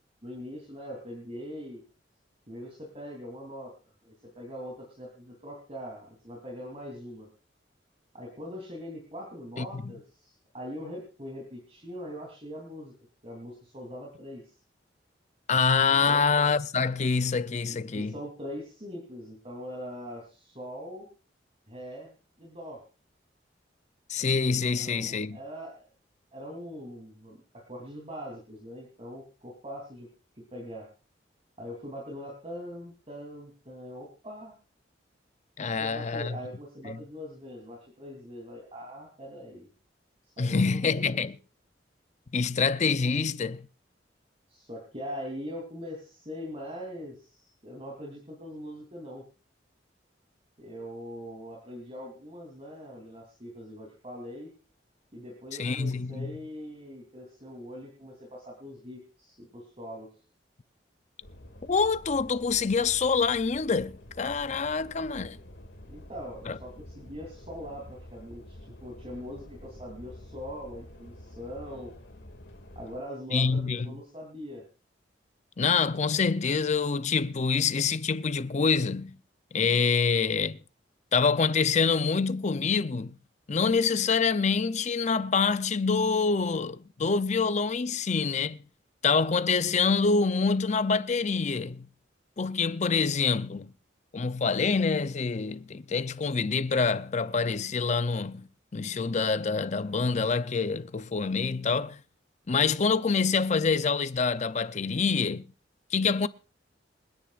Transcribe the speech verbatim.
no início, né, eu peguei, primeiro você pega uma nota, aí você pega a outra pra você aprender a trocar, aí você vai pegando mais uma. Aí quando eu cheguei em quatro notas, aí eu re- fui repetindo, aí eu achei a música, porque a música só usava três. E, são- Ah, saquei, saquei, e saquei. são três simples, então era sol, ré e dó. Sei, sei, sei, Então sei. era, eram acordes básicos, né? Então ficou fácil de, de pegar. Aí eu fui batendo lá, tan, tan, tan, opa, deixa eu bater. Ah, Aí eu comecei a bater duas vezes, bati três vezes. Aí, ah, peraí, isso aí eu domino. estrategista. Só que aí eu comecei mais. Eu não aprendi tantas músicas, não. Eu aprendi algumas, né? Ali nas cifras, igual eu te falei. E depois eu Sim, sim, sim. comecei a crescer o olho e comecei a passar pros riffs e pros solos. Pô, tu, tu conseguia solar ainda? Caraca, mano. Então, eu só conseguia solar praticamente. Tipo, tinha música que eu sabia solo, a introdução. Agora as Sim, notas mesmo eu sim. não sabia. Não, com certeza, o tipo, esse, esse tipo de coisa é, tava acontecendo muito comigo, não necessariamente na parte do, do violão em si, né? Tava acontecendo muito na bateria. Porque, por exemplo, como eu falei, né? Você, até te convidei para para aparecer lá no, no show da, da, da banda lá que, que eu formei e tal. Mas quando eu comecei a fazer as aulas da, da bateria, o que que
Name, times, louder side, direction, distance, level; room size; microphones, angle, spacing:
voice 1, 0.2-1.8 2.5-3.7 4.0-7.3 8.1-12.9 13.2-14.4 15.9-16.2 17.7-21.1 21.7-22.1 22.4-22.8 24.7-25.9 26.3-30.1 30.3-30.9 31.6-34.6 35.8-39.7 40.4-41.2 44.5-49.2 50.6-54.5 55.1-60.1 65.8-71.9 72.7-74.6, equal, 35° right, 3.1 m, -42 dB
voice 2, 9.6-9.9 15.5-18.1 24.1-25.4 35.6-36.4 36.8-37.0 40.4-41.4 42.3-43.7 55.6-56.4 61.7-65.4 66.5-66.6 73.3-73.9 75.6-79.2 79.5-80.6 81.1-83.2 83.5-88.6 89.0-91.9 92.4-93.7 94.1-102.0 102.5-105.5 105.9-106.3, left 5 dB, 40° left, 0.5 m, -26 dB
sound 1, 61.2-73.0, left 1 dB, 85° left, 2.3 m, -48 dB
27.0 x 10.0 x 2.5 m
head